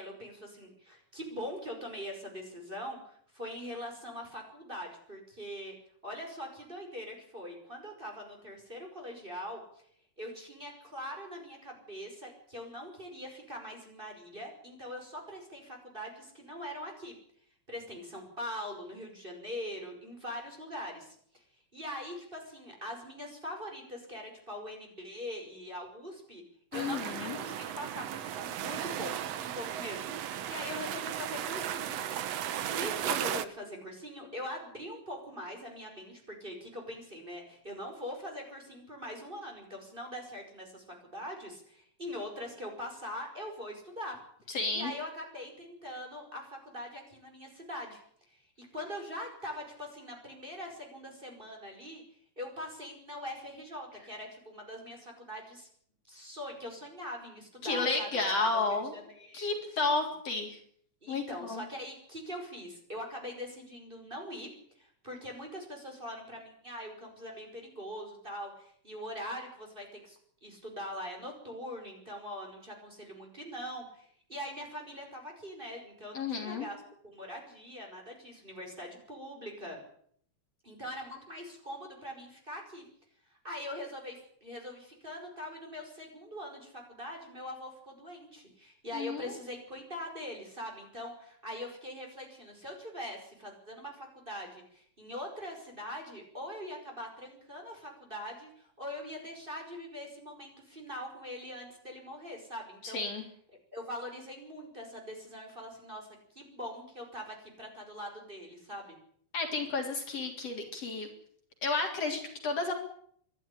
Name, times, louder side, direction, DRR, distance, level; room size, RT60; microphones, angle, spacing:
voice 1, 0.0-5.7 6.0-9.6 10.2-17.1 17.7-21.4 21.7-26.4 26.7-32.0 32.6-44.2 44.7-48.0 48.3-52.0 52.4-55.7 56.1-59.6 61.0-64.5 64.8-76.8 77.0-79.8 80.6-82.8 83.3-103.1 103.7-109.0, equal, 15° right, 1 dB, 5.5 m, -42 dB
voice 2, 26.7-27.4 44.5-44.9 57.6-59.0 59.3-60.6 61.1-61.6 76.1-76.7 88.9-89.3 102.8-103.2 109.3-111.1 111.6-112.7, left 3 dB, 55° left, 3 dB, 4.3 m, -32 dB
sound 1, 26.7-33.5, right 10 dB, 65° right, 1.9 m, -35 dB
26.5 x 12.0 x 10.0 m, 0.65 s
omnidirectional pair, 3.5 m